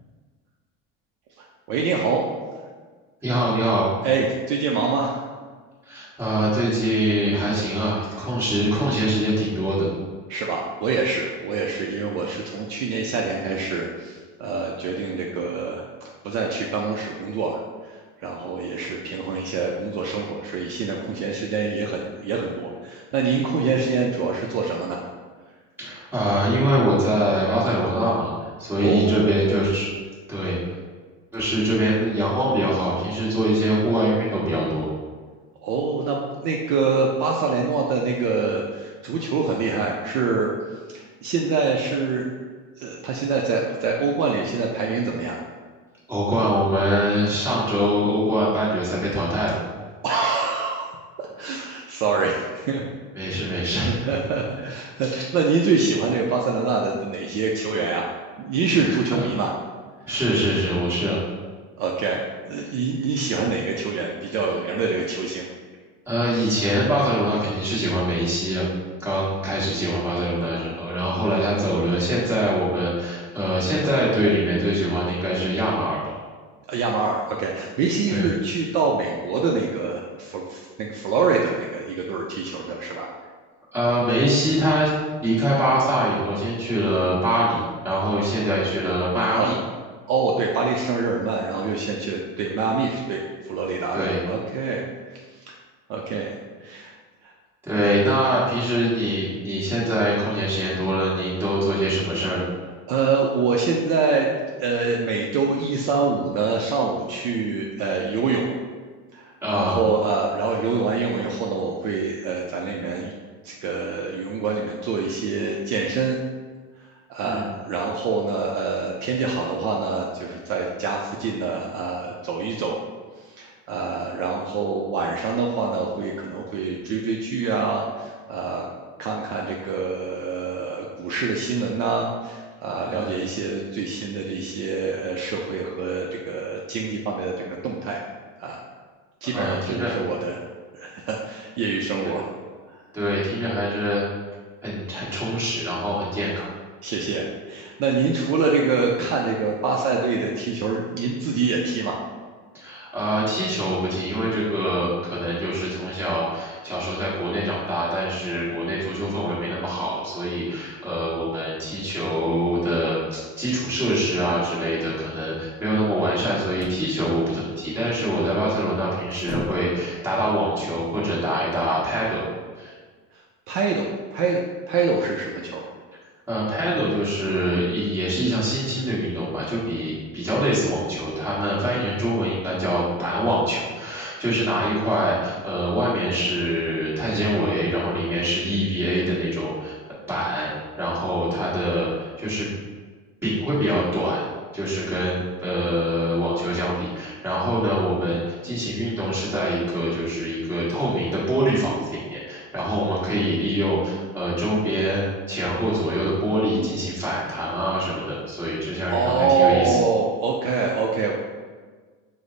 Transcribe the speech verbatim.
喂，你好。你好，你好。哎，最近忙吗？啊、最近还行啊，空时空闲时间挺多的。是吧？我也是，我也是，因为我是从去年夏天开始，呃，决定这个不再去办公室工作了，然后也是平衡一些工作生活，所以现在空闲时间也很也很多。那您空闲时间主要是做什么呢？啊、因为我在巴塞罗那嘛，所以这边哦，就是对，就是这边阳光比较好，平时做一些户外运动比较多。哦，那那个巴塞雷诺的那个足球很厉害，是现在是呃，他现在在在欧冠里现在排名怎么样？欧冠我们上周欧冠半决赛被淘汰了。Sorry，没事没事。那您最喜欢这个巴塞罗那的哪些球员呀？您是足球迷吗是是是，我是？OK，呃你你喜欢哪个球员比较有名的这个球星？呃，以前巴塞罗那肯定是喜欢梅西啊，刚开始喜欢巴塞罗那的时候，然后后来他走了，现在我们呃现在队里面最喜欢的应该是亚马尔吧。啊，亚马尔。OK，梅西是对。去到美国的那个弗那个 Florida 那个一个队儿踢球的是吧？呃，梅西他离开巴萨以后，先去了巴黎，然后现在去了迈阿密。哦，对，巴黎圣日耳曼，然后又先去对迈阿密，对，佛罗里达的。对 OK OK，对，那平时你你现在空闲时间多了，你都做些什么事儿呢？呃，我现在呃每周一三五呢上午去呃游泳，然啊、后呃然后游泳完泳以后呢，我会呃在那边这个游泳馆里面做一些健身，呃嗯，然后呢呃天气好的话呢，就是在家附近呢呃走一走，呃然后晚上的话呢会可能会追追剧啊，呃看看这个股市的新闻呐、啊，了解一些最新的这些呃社会和这个经济方面的这个动态啊，基本啊、上这就听着是我的业余生对活。对，听着还是很很充实，然后很健康。谢谢。那您除了这个看这个巴塞队的踢球您自己也踢吗？呃，踢球我不踢，因为这个可能就是从小小时候在国内长大，但是国内足球氛围没那么好，所以呃，我们踢球的基础设施啊之类的可能没有那么完善，所以踢球我不怎么踢。但是我在巴塞罗那平时会打打网球或者打一打 paddle。拍斗拍拍斗是什么球？呃，paddle 就是也也是一项新兴的运动吧，就比比较类似网球，他们翻译成中文应该叫板网球，就是拿一块呃外面是碳纤维，然后里面是 E V A 的那种呃板，然后它的就是柄会比较短，就是跟呃网球相比。然后呢，我们进行运动是在一个就是一个透明的玻璃房子里面。然后我们可以利用呃周边前后左右的玻璃进行反弹啊什么的，所以这项运动还挺有意思的。哦，OK OK，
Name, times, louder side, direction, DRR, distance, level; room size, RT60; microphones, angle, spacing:
voice 1, 1.4-2.2 4.0-5.2 10.3-25.0 28.8-29.5 35.6-40.5 40.9-42.3 42.8-45.4 50.0-50.9 51.2-52.9 53.3-53.4 53.9-58.1 58.4-59.5 61.8-62.2 62.5-65.5 76.7-83.1 89.4-89.5 90.1-94.8 95.1-95.6 95.9-96.9 97.2-97.3 102.9-104.3 104.6-108.6 109.1-113.1 113.4-116.2 116.8-122.8 123.2-128.7 129.0-138.0 138.4-138.6 139.2-140.4 140.7-142.2 142.7-142.8 146.8-152.0 173.5-174.4 174.7-175.6 208.9-211.2, right 4 dB, 50° right, -1 dB, 0.4 m, -25 dB
voice 2, 3.2-3.9 5.9-9.9 25.8-29.9 30.3-30.6 31.3-34.9 46.1-49.6 53.1-54.1 55.0-55.2 58.8-59.3 60.0-61.2 66.1-68.7 69.0-76.2 78.1-78.3 83.7-84.9 85.2-89.5 93.9-94.2 97.6-102.5 109.4-109.8 117.2-117.5 132.8-133.2 139.3-140.0 142.9-144.0 144.6-146.5 146.9-147.0 152.5-172.2 172.5-172.7 176.3-189.8 190.1-190.5 190.8-192.5 193.2-194.2 194.5-209.8, right 1 dB, 5° right, -9 dB, 1.2 m, -24 dB
sound 1, 166.1-166.9 168.5-168.7 169.0-169.8, left 2 dB, 30° left, 0.4 m, -35 dB
5.0 x 2.0 x 3.9 m, 1.4 s
cardioid pair, 160°, 33 cm